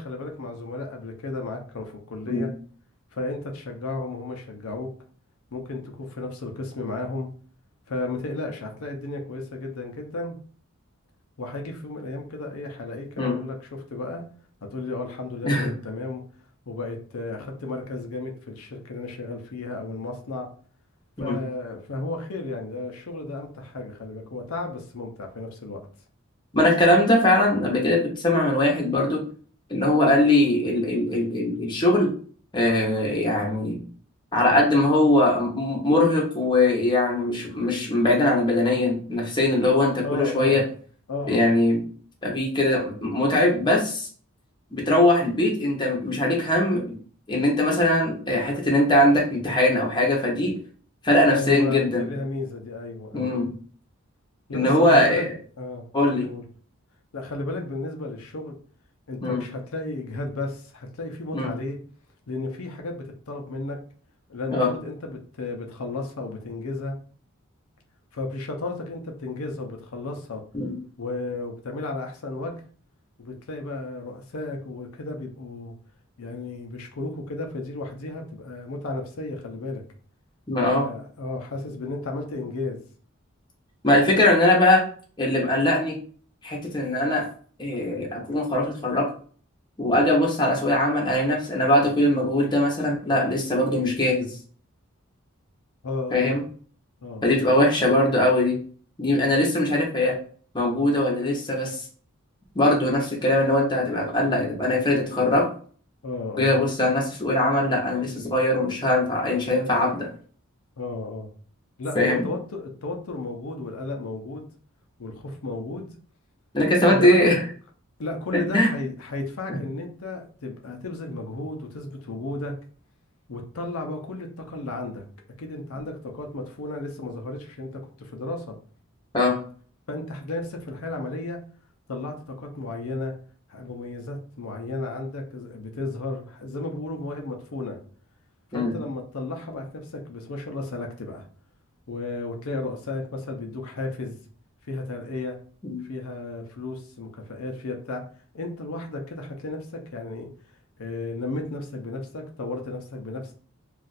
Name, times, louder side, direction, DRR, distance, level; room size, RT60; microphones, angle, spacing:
voice 1, 0.0-2.5 3.1-4.9 5.5-7.3 7.9-10.4 11.4-14.2 14.6-16.3 16.7-20.5 21.2-25.8 40.0-40.6 41.1-41.6 51.3-53.5 54.5-55.3 55.6-55.9 56.2-56.5 57.1-58.6 59.1-61.8 62.3-63.8 64.3-67.0 68.1-70.4 71.0-72.6 73.2-75.7 76.2-79.8 80.7-82.8 95.8-96.3 97.0-97.3 104.3-104.8 106.0-106.5 110.8-111.3 111.8-114.5 115.0-115.9 116.9-117.2 118.0-122.5 123.3-125.0 125.4-128.6 129.9-131.4 131.9-133.2 133.5-137.8 138.5-141.2 141.9-144.2 144.7-145.4 145.9-148.0 148.3-150.3 150.8-153.3, left 2 dB, 90° left, 2 dB, 0.6 m, -33 dB
voice 2, 26.5-29.2 29.7-32.1 32.5-33.8 34.3-40.6 41.3-41.8 42.2-44.1 44.7-47.0 47.3-50.5 51.0-52.1 53.1-53.5 54.5-55.3 55.9-56.3 59.2-59.4 61.3-61.5 64.5-64.7 70.5-70.7 80.5-80.9 83.8-84.8 85.2-86.0 86.4-87.3 87.6-89.1 89.8-94.3 96.1-96.4 97.2-98.6 99.0-100.1 100.5-101.8 102.5-105.5 106.4-110.1 111.9-112.3 116.5-117.4 118.5-118.7 129.1-129.4 138.5-138.7 145.6-145.8, left 1 dB, 20° left, -1 dB, 0.8 m, -21 dB
2.5 x 2.4 x 4.0 m, 0.44 s
head